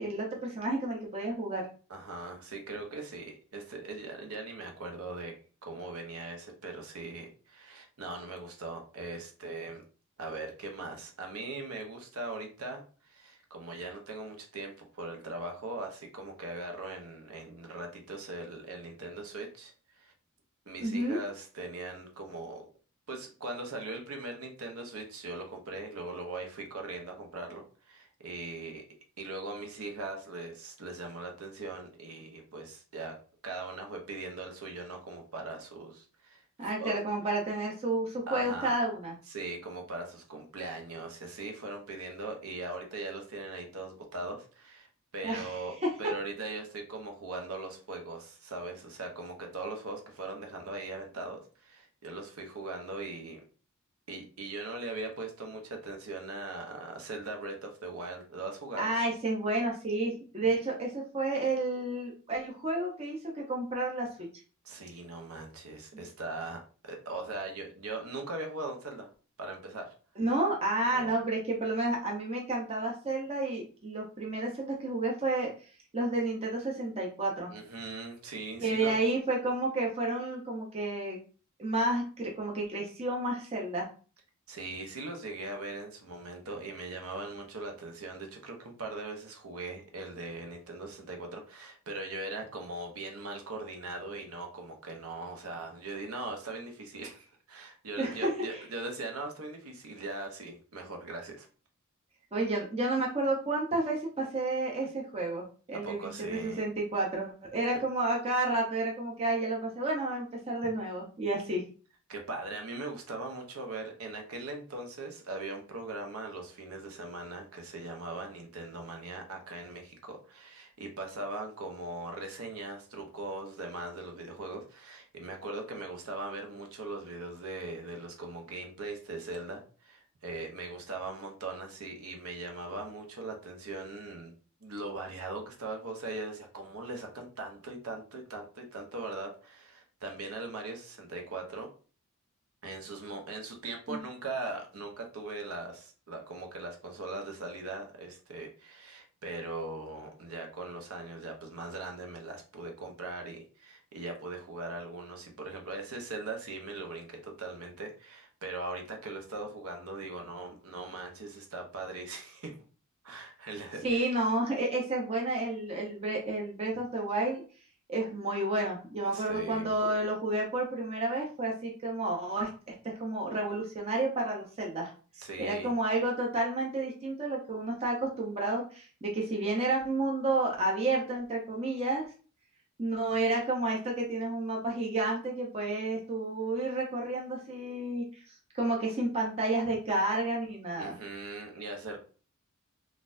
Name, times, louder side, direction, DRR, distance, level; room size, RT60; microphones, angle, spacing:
voice 1, 0.0-1.7 20.8-21.2 36.6-39.1 45.2-45.5 58.7-64.3 65.9-66.0 70.2-75.5 75.9-77.5 78.6-81.2 81.6-83.9 98.0-98.3 102.3-111.6 143.9-144.0 163.8-167.4 167.9-174.9 175.4-182.1 182.8-190.9, right 2 dB, 30° right, -1 dB, 0.6 m, -31 dB
voice 2, 1.9-5.3 5.6-9.8 10.2-20.1 20.7-22.6 23.1-28.9 29.2-33.1 33.4-37.0 38.3-38.7 39.3-53.4 54.1-58.9 64.6-69.1 69.4-69.9 70.9-71.2 77.5-79.0 84.5-101.5 105.8-106.7 107.7-107.8 112.1-134.3 134.6-141.7 142.6-162.6 163.0-164.1 169.0-169.7 175.2-175.7 190.8-192.0, right 2 dB, 90° right, 3 dB, 0.8 m, -40 dB
4.1 x 2.4 x 2.5 m, 0.38 s
head